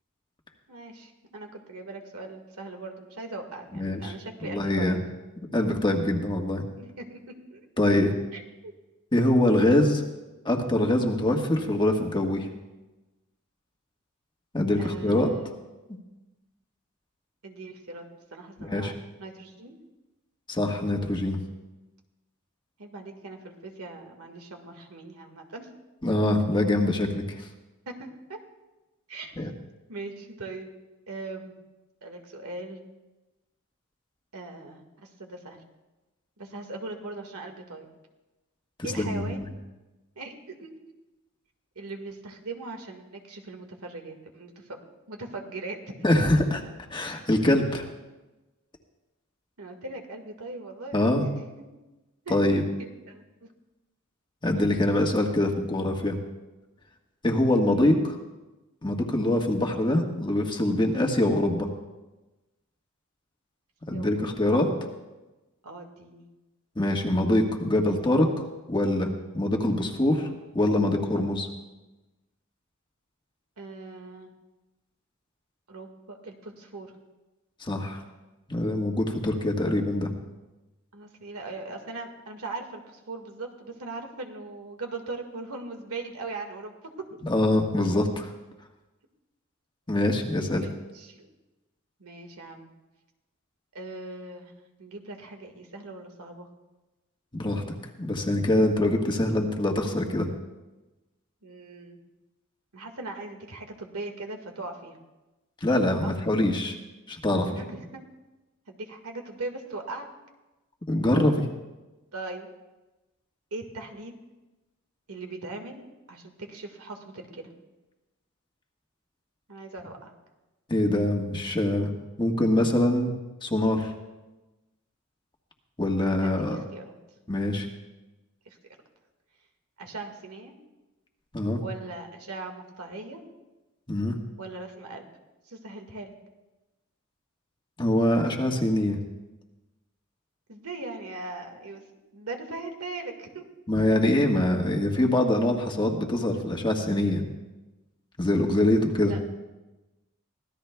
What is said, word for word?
ماشي، انا كنت جايبه لك سؤال سهل برضو، مش عايزه اوقعك يعني، انا ماشي شكلي والله، قلبي طيب. قلبك طيب جدا والله. طيب، ايه هو الغاز اكتر غاز متوفر في الغلاف الجوي؟ اديلك اختيارات. آه، اديني اختيارات، بس انا حاسه ان انا ماشي، عارفه. نيتروجين. صح، نيتروجين. عيب عليك، انا في الفيزياء ما عنديش هم ارحميني عامه. اه لا، جامدة شكلك. ماشي طيب. أم، اسالك سؤال. أه، حاسه ده سهل، بس هساله لك برضه عشان قلبي طيب. ايه تسلم لي الحيوان والله. اللي بنستخدمه عشان نكشف المتفرجات المتف... متفجرات؟ الكلب. انا قلت لك قلبي طيب والله. اه طيب، اديلك انا بقى سؤال كده في الجغرافيا. ايه هو المضيق المضيق اللي هو في البحر ده اللي بيفصل بين اسيا واوروبا؟ اسيا اديلك واوروبا. اختيارات. اه اديني. ماشي، مضيق جبل طارق ولا مضيق البوسفور ولا مضيق هرمز؟ آه... اوروبا، البوتسفور. صح، ده موجود في تركيا تقريبا ده. اصلي لا، اصل انا انا مش عارفه البوسفور بالظبط، بس انا عارفه انه جبل طارق والهرمز بعيد قوي عن اوروبا. اه بالظبط. ماشي، اسأل. ماشي. ماشي يا عم. أه... نجيب لك حاجه ايه، سهله ولا صعبه؟ براحتك، بس يعني كده انت لو جبت سهلة انت اللي هتخسر كده. مم. انا حاسه انا عايزه اديك حاجه طبيه كده فتقع فيها. لا لا، ما صح. تحاوليش، مش هتعرفي. هديك حاجه طبيه بس توقعك. جربي. طيب، ايه التحليل اللي بيتعمل عشان تكشف حصوة الكلى؟ انا عايزه اوقعك. ايه ده؟ مش ممكن مثلا سونار هديك ولا؟ اختيارات. ماشي. اختيارات: اشعه سينيه، اه. ولا اشعه مقطعيه، مم. ولا رسم قلب. بس سهلتها لك. هو أشعة سينية. ازاي يعني يا يوسف، ده انا سهلتها لك. ما يعني ايه، ما هي في بعض انواع الحصوات بتظهر في الأشعة السينية زي الأوكزاليت وكده. لا،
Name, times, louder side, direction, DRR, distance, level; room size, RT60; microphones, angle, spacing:
voice 1, 0.7-5.0 6.8-7.7 8.3-8.7 14.8-15.5 17.4-18.0 18.3-19.8 22.8-25.7 27.9-28.4 29.1-29.5 29.9-30.7 31.1-31.5 32.0-32.8 34.3-35.6 36.4-37.9 38.8-39.4 40.2-40.8 41.8-44.8 45.1-45.8 49.6-51.3 51.6-51.7 52.3-53.5 57.7-58.0 63.9-64.6 65.6-66.3 73.6-74.3 75.7-76.9 80.9-86.7 87.0-87.1 90.9-91.3 92.0-92.7 93.7-94.5 94.8-96.5 101.4-102.0 102.7-105.0 106.0-106.1 107.5-108.0 108.7-110.1 112.1-112.5 113.5-114.2 115.1-115.8 116.1-117.5 119.5-120.1 126.2-127.0 128.5-128.6 129.8-130.5 131.6-133.2 134.4-135.1 135.5-136.1 140.5-141.9 142.1-143.4 149.1-149.2, right 2 dB, 80° right, 4 dB, 1.8 m, -40 dB
voice 2, 3.7-4.1 4.4-5.0 5.5-6.6 7.8-8.1 9.1-10.0 10.4-12.5 14.5-15.3 15.9-16.0 18.6-18.9 20.5-21.4 26.0-27.4 29.4-29.5 38.8-39.3 46.0-46.6 46.9-47.8 50.9-51.3 52.3-52.6 54.4-56.2 57.2-58.1 58.8-61.7 63.8-64.7 66.8-68.3 68.7-70.3 70.5-71.5 77.6-78.0 78.5-80.1 87.2-88.3 89.9-90.7 97.3-97.6 98.0-100.3 105.6-106.7 107.1-107.4 110.9-111.4 120.7-121.9 122.2-123.1 123.4-123.9 125.8-126.6 127.3-127.7 131.3-131.6 133.9-134.2 137.8-139.0 143.7-147.2 148.2-149.1, left 1 dB, 20° left, 2 dB, 1.4 m, -24 dB
24.5 x 17.0 x 2.3 m, 1.1 s
head